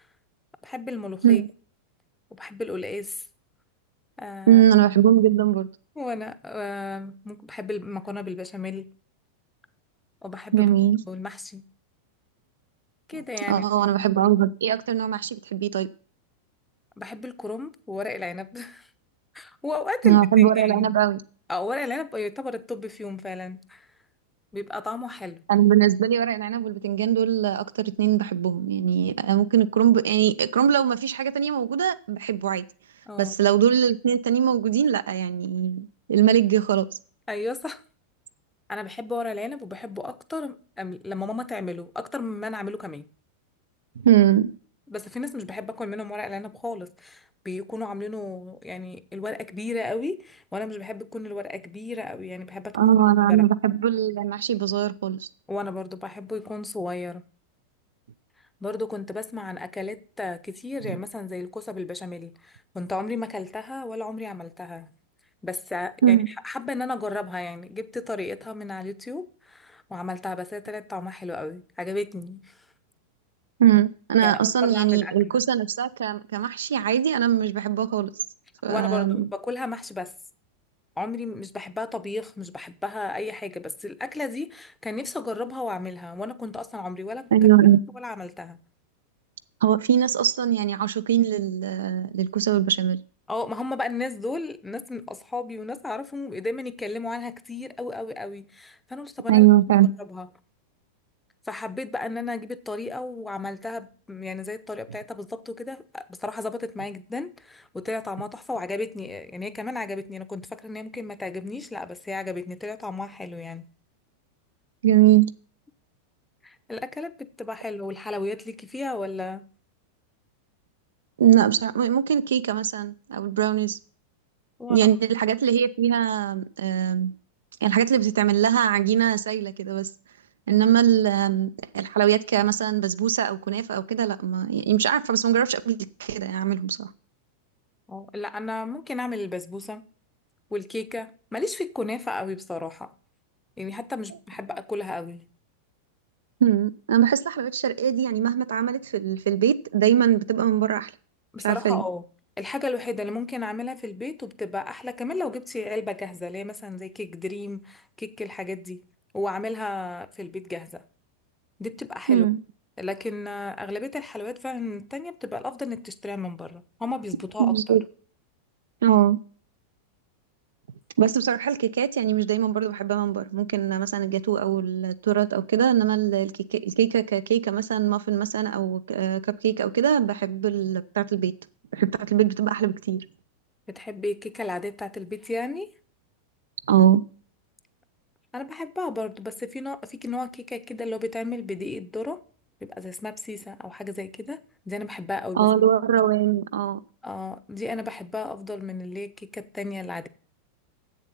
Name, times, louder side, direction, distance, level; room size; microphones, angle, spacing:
voice 1, 0.6-1.4 2.3-3.2 4.2-4.6 6.0-8.9 10.2-10.7 11.0-11.6 13.1-13.6 17.0-18.9 19.3-20.9 21.5-23.9 24.5-25.4 33.1-33.4 37.3-37.8 38.7-43.1 44.9-52.9 53.3-53.4 55.5-57.2 58.6-64.9 65.4-72.5 74.2-75.1 78.7-80.1 81.0-87.3 88.0-88.6 93.3-99.4 100.0-100.3 101.5-113.6 116.4-119.4 124.6-124.9 137.9-139.9 140.5-142.9 143.6-145.3 151.3-152.0 152.4-158.8 159.1-160.8 161.6-162.3 162.8-167.8 183.7-185.7 188.3-192.2 192.6-195.5 197.0-200.1, left 3 dB, 10° left, 0.8 m, -33 dB
voice 2, 4.5-5.7 10.5-11.0 13.1-13.2 13.5-15.9 20.0-21.2 25.5-32.6 33.2-36.9 44.0-44.5 52.7-55.3 60.8-61.0 66.0-66.3 73.6-78.1 78.6-79.3 87.3-87.8 89.6-93.0 99.3-99.9 114.8-115.3 121.2-123.8 124.7-127.1 127.6-129.9 130.5-136.9 146.4-150.9 151.4-151.8 162.1-162.4 167.4-167.8 168.8-169.2 171.0-181.3 181.7-183.0 186.7-187.0 195.3-196.8, right 11 dB, 65° right, 0.4 m, -21 dB
8.1 x 7.4 x 5.6 m
figure-of-eight pair, 90°, 0 cm